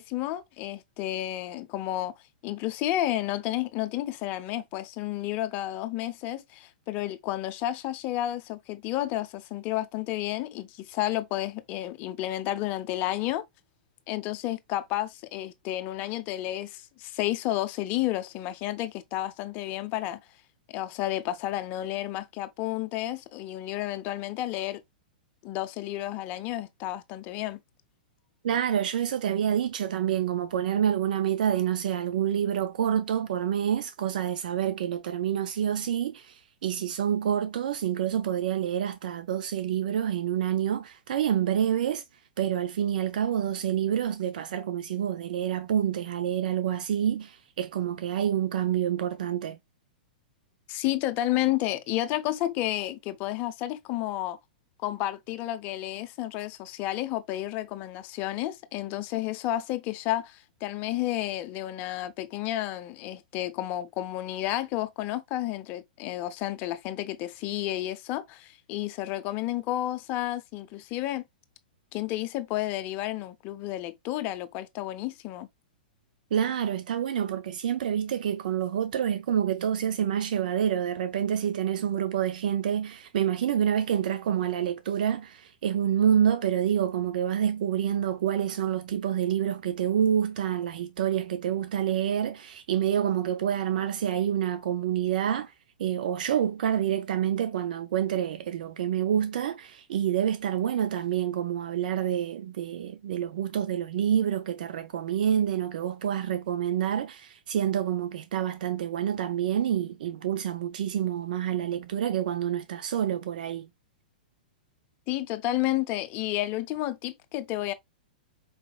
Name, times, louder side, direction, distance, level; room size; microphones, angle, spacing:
voice 1, 0.0-2.1 2.4-13.4 14.1-20.2 20.7-24.8 25.4-27.6 50.7-54.4 54.8-71.2 71.9-75.5 115.1-117.7, left 14 dB, 40° left, 0.7 m, -31 dB
voice 2, 28.4-42.0 42.4-49.6 76.3-95.5 95.8-113.7, right 9 dB, 65° right, 0.6 m, -27 dB
4.9 x 3.1 x 2.3 m
hypercardioid pair, 115°, 5 cm